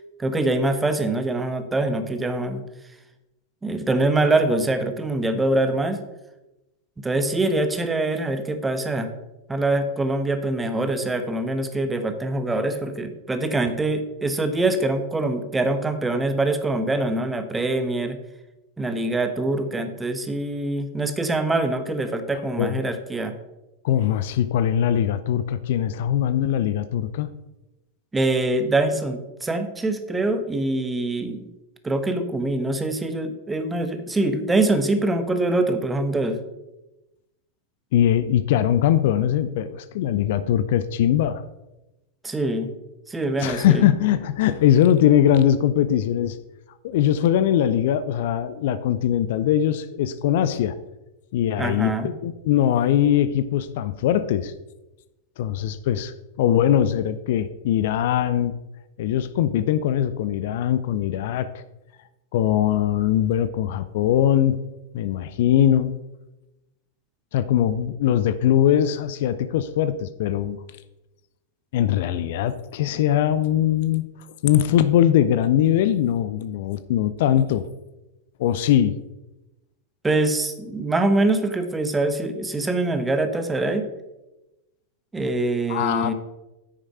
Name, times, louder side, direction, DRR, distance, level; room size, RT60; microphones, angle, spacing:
voice 1, 0.2-2.6 3.6-6.0 7.0-9.1 9.5-18.2 18.8-23.4 28.1-31.5 31.8-36.4 42.2-42.7 43.1-43.9 51.6-52.1 80.0-83.9 85.1-86.1, right 2 dB, 10° right, 8 dB, 1.1 m, -24 dB
voice 2, 23.8-27.3 37.9-41.4 43.4-46.4 46.8-50.7 51.3-54.5 55.4-58.6 59.0-61.5 62.3-64.6 64.9-65.9 67.3-70.6 71.7-74.1 74.4-77.7 78.4-79.0 85.7-86.1, left 10 dB, 55° left, 13 dB, 0.5 m, -21 dB
9.5 x 6.5 x 4.8 m, 0.99 s
figure-of-eight pair, 90°, 0 cm